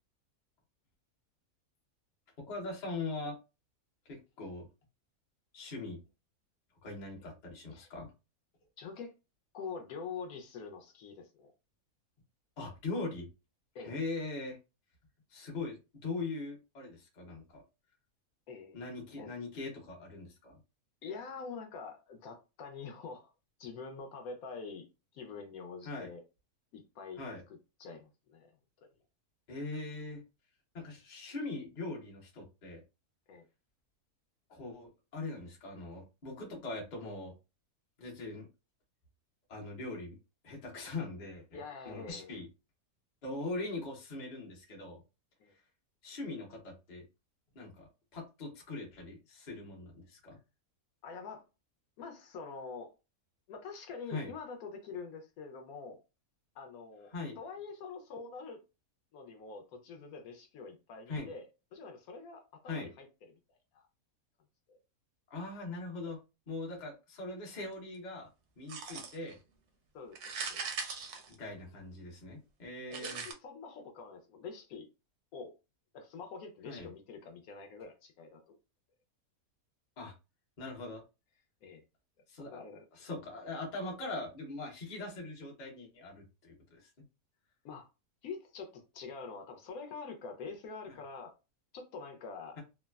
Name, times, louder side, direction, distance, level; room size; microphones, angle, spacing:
voice 1, 2.4-3.3 4.0-4.7 5.5-6.0 6.8-8.1 12.6-13.3 13.8-14.6 15.3-17.6 18.7-20.6 25.8-26.1 27.2-27.4 29.5-30.2 30.7-32.8 34.5-37.3 38.0-38.5 39.5-40.2 40.4-41.6 41.9-42.5 43.2-45.0 46.0-47.0 47.5-50.4 54.1-54.3 57.1-57.4 61.1-61.3 62.7-62.9 65.3-66.2 66.5-68.3 68.6-69.4 71.4-73.2 76.6-76.9 80.0-80.1 80.6-81.0 82.3-82.5 82.9-86.9 90.9-91.0, left 3 dB, 40° left, 0.7 m, -41 dB
voice 2, 8.8-9.1 9.5-11.5 13.7-13.9 18.5-18.8 19.1-19.3 21.0-23.3 23.6-24.9 25.1-26.2 26.7-27.2 27.8-28.9 33.3-33.4 41.5-42.4 45.4-45.5 50.3-50.4 51.0-51.4 52.0-52.9 53.5-56.0 56.5-58.6 59.1-63.1 63.5-63.8 64.7-64.8 68.9-69.2 69.9-70.7 72.9-74.9 75.3-75.5 75.9-78.6 80.6-80.8 81.6-81.8 82.4-82.8 87.6-87.9 88.2-91.3 91.7-92.6, left 5 dB, 75° left, 1.0 m, -45 dB
sound 1, 68.7-69.3 70.1-71.9 72.9-73.3, right 5 dB, 65° right, 0.7 m, -40 dB
3.1 x 2.0 x 2.3 m
omnidirectional pair, 1.6 m